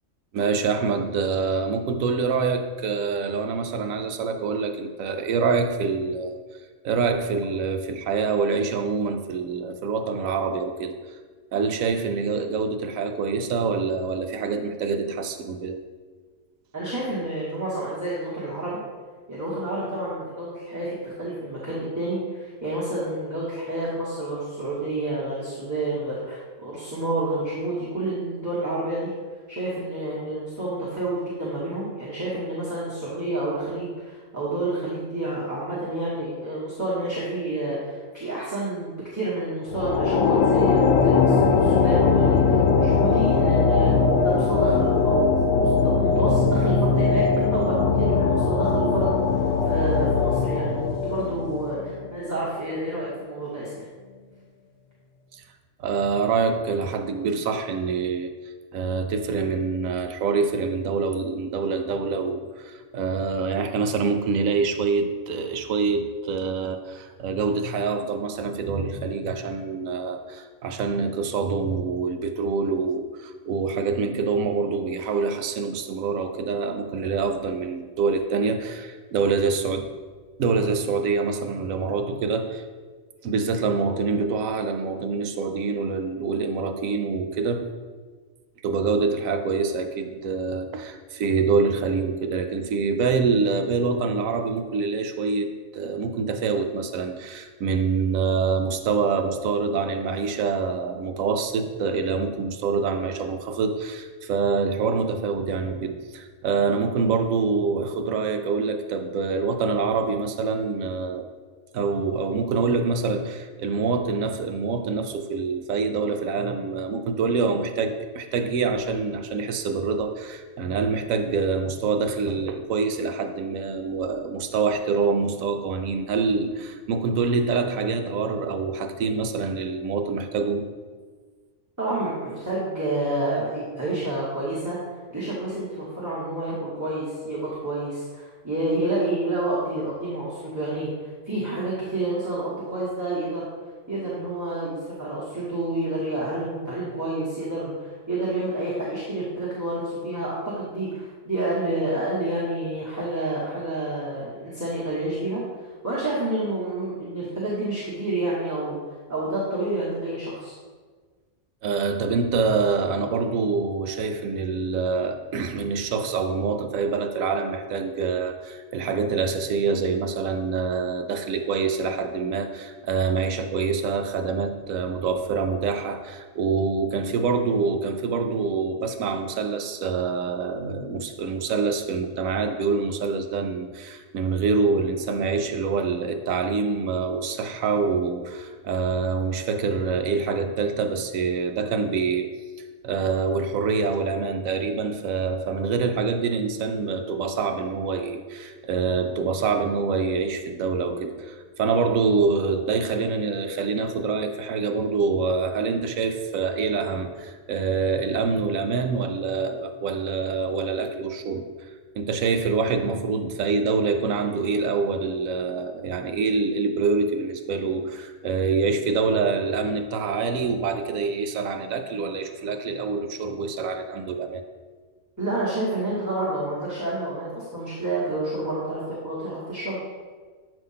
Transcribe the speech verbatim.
ماشي يا احمد، آه، ممكن تقول لي رايك؟ آه، لو انا مثلا عايز اسالك اقول لك انت ايه رايك في ال... ايه رايك في ال... في الحياه والعيشه عموما في ال... في الوطن العربي وكده. هل شايف ان جو- جوده الحياه كويسه ولا ولا في حاجات محتاجه تتحسن وكده؟ انا شايف ان في معظم اجزاء الوطن العربي، يعني الوطن العربي طبعا جوده الحياه فيه بتختلف من مكان للتاني. يعني مثلا جوده الحياه في مصر غير السعوديه غير السودان غير غير الصومال غير جيبوتي، كل الدول العربيه دي شايف ان ان المستوى متفاوت جدا ما بينهم. يعني شايف ان مثلا السعوديه او الخليج او دول الخليج دي عامه، يعني مستوى المعيشه فيه فيه احسن بكتير من مستوى المعيشه في دول زي زي مصر والسودان و- وجيبوتي، لان ده مستوى دخل او مست- متوسط دخل الفرد هناك اكبر بكتير من مستوى دخل الفرد في في مصر. يعني وكنت برضو عايز اعرف ايه إيه رأيك في الموضوع ده يا اسلام؟ آه، رأيك لحد كبير صح إن آه، تفرق من آه، الحوار يفرق من دولة من دولة لدولة و آه، يعني إحنا مثلا ممكن نلاقي شوية شوية آه، جودة حياة أفضل مثلا في دول الخليج عشان آه، عشان اقتصادهم والبترول و- وحاجات من كده. هم برضو بيحاولوا يحسنوا باستمرار أو كده، ممكن نلاقي أفضل من الدول التانية. دولة زي السعود دولة زي السعودية مثلا والإمارات وكده، بالذات للمواطنين بتوعها، للمواطنين السعوديين ولل- والإماراتيين وكده، تبقى جودة الحياة كويسة أكيد آه، في دول الخليج وكده. لكن في باقي ال- باقي الوطن العربي ممكن نلاقي شوية آه، ممكن تفاوت مثلا من آه، مستوى مستوى رضا عن المعيشة متوسط إلى ممكن مستوى رضا عن المعيشة منخفض. فالحوار متفاوت يعني وكده. آه، أنا ممكن برضو أخد رأيك، أقول لك طب الوطن العربي مثلا آه، او او ممكن اقول لك مثلا المواطن نفس المواطن نفسه في ال- في اي دوله في العالم، ممكن تقول لي هو محتاج محتاج ايه عشان عشان يحس بالرضا؟ يعني هل محتاج مستوى دخل كويس الى حد ما، مستوى احترام، مستوى قوانين؟ هل ممكن تقول لي ثلاث حاجات او أر- او حاجتين مثلا المواطن محتاجهم؟ طبعا محتاج آه، عيشة كويسة. العيشة الكويسة دي بتوفر له عن ان هو ياكل كويس، يقبض كويس، ي- يلاقي يلاقي وقت يقضيه مع أسرته. يعني في حاجات كتير، يعني مثلا الأب كويس ده يقدر يقدر ان هو يصرف على أسرته، يقدر يعلم تعليم كويس، يقدر يقدر يعمل أي حاجة، يشتري الحاجات اللي هو نفسه فيها. أعتقد دي دي أقل أقل يعني حاجة حاجة الإنسان يقدر يعيش بيها. وأنا شايف إن الم... إن الحاجات دي مش كتير، يعني أو أو ده الطبيعي عند أي شخص. آه، طب انت، انا برضو شايف ان ال- ان الشخص او المواطن في اي بلد في العالم محتاج آه، الحاجات الاساسيه، زي مثلا آه، دخل كويس الى حد ما، آه، معيشه كويسه، خدمات آه، متوفره متاحه. وكان في برضو كان في برضو بسمع عن مثلث آه، مس- المثلث في المجتمعات، بيقول المثلث ده ان إن من غيره الانسان ما يعيش، اللي هو التعليم آه، والصحه و آه، ومش فاكر ايه الحاجة التالتة، بس ده كان بي آه، والحرية أو الأمان تقريبا. ف- فمن غير الحاجات دي الإنسان بتبقى صعب إن هو ي... آه، بتبقى صعب إن هو يعيش في الدولة وكده. فأنا برضو ده يخلينا خلينا أخد رأيك في حاجة برضو. آه، هل أنت شايف آه، إيه الأهم، آه، الأمن والأمان ولا ولا ولا الأكل والشرب؟ أنت شايف الواحد مفروض في أي دولة يكون عنده إيه الأول؟ آه، يعني إيه البريوريتي بالنسبة له؟ آه، يعيش في دولة الأمن بتاعها عالي وبعد كده يسأل عن الأكل، ولا يشوف الأكل الأول والشرب ويسأل عن الأمن والأمان؟ لا، انا شايف ان انت طبعا لو ما عندكش امن وامان اصلا مش هتلاقي اكل ولا شرب ولا تعرف تاكل ولا تعرف تشرب.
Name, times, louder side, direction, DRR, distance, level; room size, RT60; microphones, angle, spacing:
voice 1, 0.3-6.4 6.8-11.2 11.5-15.9 55.3-55.4 55.8-58.3 58.7-79.9 80.4-82.7 83.2-87.7 88.6-111.3 111.7-130.7 161.6-192.4 192.8-211.7 212.0-224.4, right 4 dB, 90° right, 7 dB, 1.0 m, -25 dB
voice 2, 16.7-18.8 19.3-29.1 29.5-47.2 47.5-49.2 49.7-53.8 131.8-134.8 135.1-143.5 143.9-158.8 159.1-160.5 225.2-229.8, right 2 dB, 15° right, -8 dB, 1.1 m, -29 dB
sound 1, 39.7-52.3, left 5 dB, 75° left, 0.9 m, -20 dB
7.8 x 2.8 x 5.6 m, 1.5 s
omnidirectional pair, 1.4 m